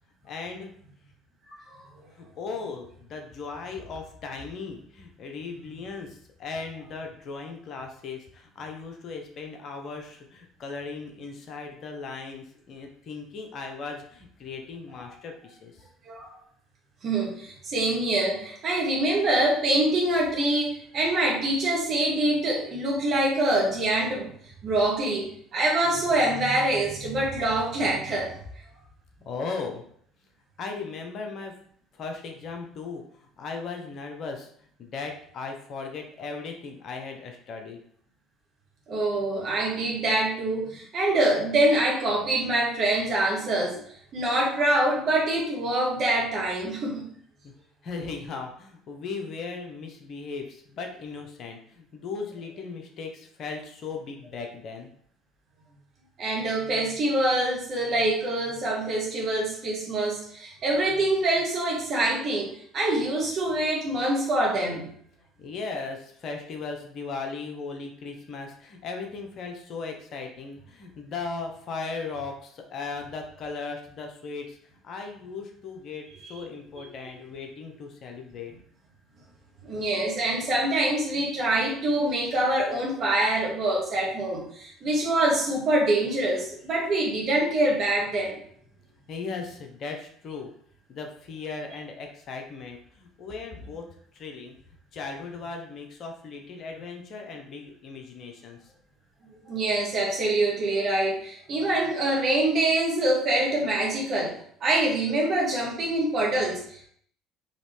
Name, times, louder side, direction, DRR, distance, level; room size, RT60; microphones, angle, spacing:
voice 1, 0.2-0.7 2.1-15.7 29.2-29.8 30.6-31.5 31.9-34.5 34.8-37.8 47.4-47.5 47.8-54.9 65.4-74.6 74.8-78.5 89.1-90.5 90.9-93.9 94.1-94.6 94.9-98.6, left 4 dB, 50° left, 3 dB, 0.8 m, -37 dB
voice 2, 17.0-24.3 24.6-28.4 38.9-43.8 44.1-47.1 56.2-64.9 76.4-76.5 76.8-76.9 79.6-88.4 99.5-104.3 104.6-106.9, right 1 dB, 50° right, -3 dB, 1.6 m, -25 dB
4.0 x 3.0 x 3.4 m, 0.62 s
hypercardioid pair, 60°, 0 cm